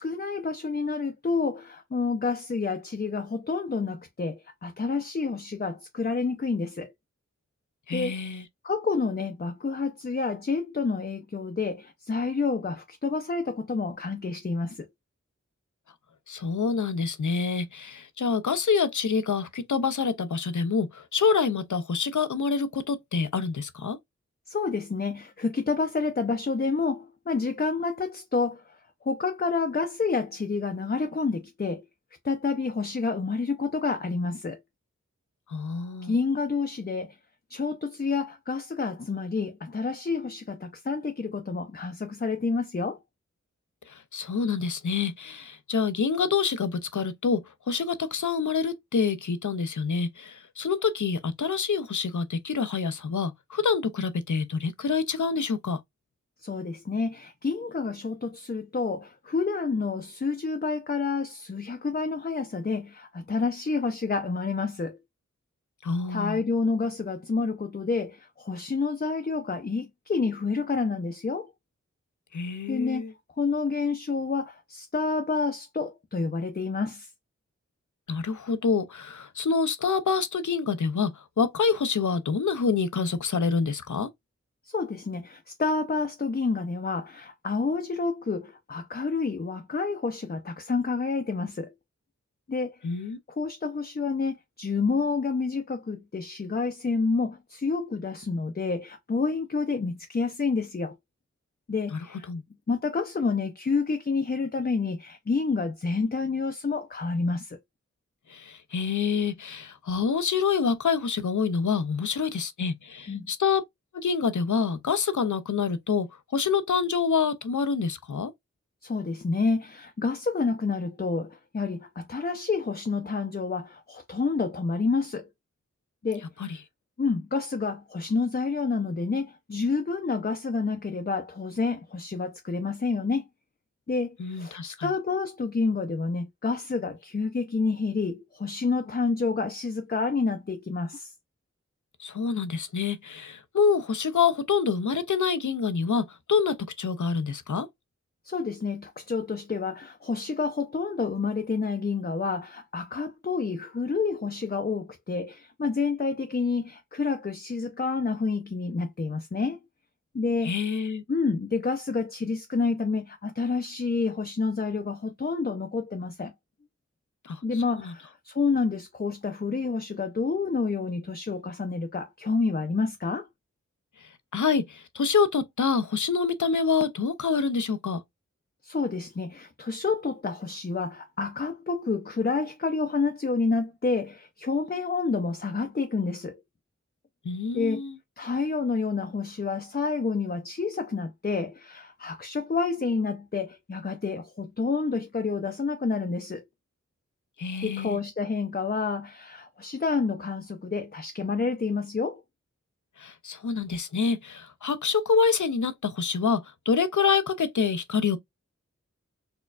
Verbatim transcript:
ない場所になると、うん、ガスや塵がほとんどなくて、新しい星が作られにくいんです。へで、え。過去のね、爆発やジェットの影響で材料が吹き飛ばされたことも関係しています。そうなんですね。じゃあ、ガスや塵が吹き飛ばされた場所でも、将来また星が生まれることってあるんですか？そうですね。吹き飛ばされた場所でも、まあ、時間が経つと、他からガスや塵が流れ込んできて、再び星が生まれることがあります。ああ、銀河同士で衝突やガスが集まり、新しい星がたくさんできることも観測されていますよ。そうなんですね。じゃあ、銀河同士がぶつかると、星がたくさん生まれるって聞いたんですよね。その時、新しい星ができる速さは、普段と比べてどれくらい違うんでしょうか？そうですね。銀河が衝突すると、普段の数十倍から数百倍の速さで新しい星が生まれます。あ大あ、量のガスが集まることで、星の材料が一気に増えるからなんですよ。へでね、え。この現象はスターバーストと呼ばれています。なるほど。そのスターバースト銀河では、若い星はどんな風に観測されるんですか？そうですね。スターバースト銀河では、青白く明るい若い星がたくさん輝いてます。で、うん、こうした星はね、寿命が短くって紫外線も強く出すので、望遠鏡で見つけやすいんですよ。で、なるほど。またガスもね、急激に減るために銀河全体の様子も変わります。へえ、青白い若い星が多いのは面白いですね。うん、スター銀河ではガスがなくなると星の誕生は止まるんですか？そうですね。ガスがなくなると、やはり新しい星の誕生はほとんど止まります。で、やっぱり。うん、ガスが星の材料なのでね、十分なガスがなければ当然星は作れませんよね。で、うん、確かに。スターバースト銀河ではね、ガスが急激に減り、星の誕生が静かになっていきます。そうなんですね。もう星がほとんど生まれてない銀河にはどんな特徴があるんですか？そうですね、特徴としては、星がほとんど生まれてない銀河は赤っぽい古い星が多くて、まあ、全体的に暗く静かな雰囲気になっていますね。で、へえ。うん、で、ガスが散り少ないため、新しい星の材料がほとんど残ってません。あ、で、まあ、そうなんだ。そうなんです。こうした古い星がどのように年を重ねるか興味はありますか？はい。年を取った星の見た目はどう変わるんでしょうか？そうですね。年を取った星は赤っぽく暗い光を放つようになって、表面温度も下がっていくんです。うで、ーん。太陽のような星は最後には小さくなって、白色矮星になって、やがてほとんど光を出さなくなるんです。へで、こうえ。した変化は、星団の観測で確かめられていますよ。そうなんですね。白色矮星になった星はどれくらいかけて光を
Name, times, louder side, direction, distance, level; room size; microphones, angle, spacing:
voice 1, 0.0-6.9 7.9-8.2 8.6-14.9 24.5-28.8 29.1-31.8 32.2-34.6 36.0-37.2 37.5-43.0 56.4-65.0 66.1-71.5 72.7-73.0 73.4-77.1 84.6-91.7 92.5-100.9 101.7-102.3 102.7-107.6 113.1-113.3 118.8-125.3 126.0-126.3 127.0-133.2 133.9-141.1 148.2-159.6 160.1-160.5 161.1-166.3 167.4-173.3 178.6-186.4 187.5-187.8 188.2-196.4 197.6-202.2, left 4 dB, 35° left, 0.5 m, -29 dB
voice 2, 7.9-8.4 16.3-24.0 35.5-36.1 43.9-55.8 65.8-66.4 72.3-73.1 78.1-84.1 92.8-93.2 101.9-102.4 108.3-113.6 113.9-116.1 116.3-118.3 126.4-126.6 134.2-134.9 142.0-147.7 160.4-161.0 167.2-167.9 174.0-178.0 187.2-188.0 197.4-198.0 203.0-208.2, left 5 dB, 85° left, 0.5 m, -27 dB
4.3 x 2.2 x 2.4 m
wide cardioid pair, 45°, 29 cm